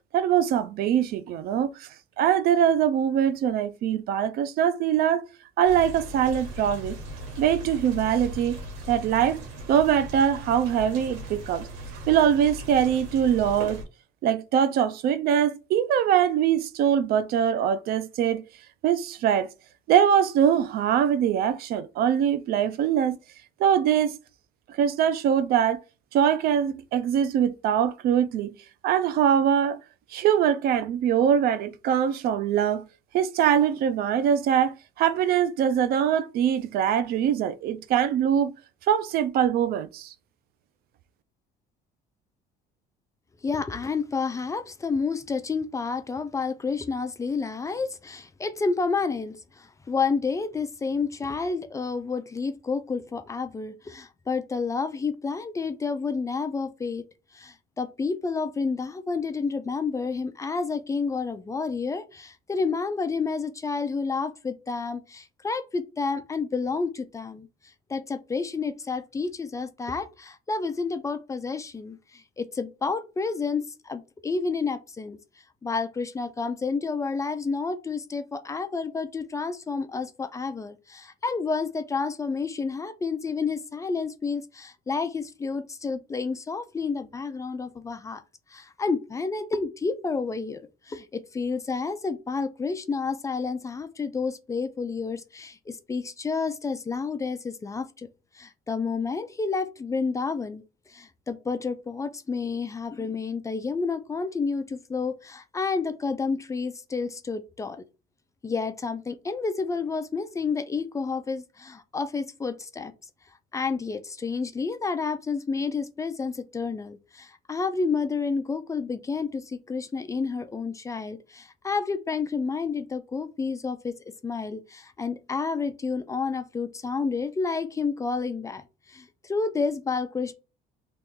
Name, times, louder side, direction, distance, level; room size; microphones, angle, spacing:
voice 1, 0.1-1.9 2.2-5.2 5.6-7.0 7.4-8.6 8.9-9.4 9.7-11.7 11.9-13.8 14.2-18.4 18.8-19.5 19.9-23.2 23.6-24.2 24.8-25.8 26.1-28.5 28.8-29.8 30.1-32.8 33.1-38.5 38.9-40.1, right 9 dB, 65° right, 0.5 m, -23 dB
sound 1, 5.6-13.8, right 1 dB, 90° right, 1.4 m, -38 dB
voice 2, 43.4-57.1 57.3-67.5 67.9-75.2 75.6-88.2 88.5-98.1 98.3-100.6 100.9-107.8 108.4-112.9 113.5-128.6 128.9-130.3, left 4 dB, 20° left, 0.4 m, -30 dB
3.0 x 3.0 x 3.5 m
cardioid pair, 125°, 17 cm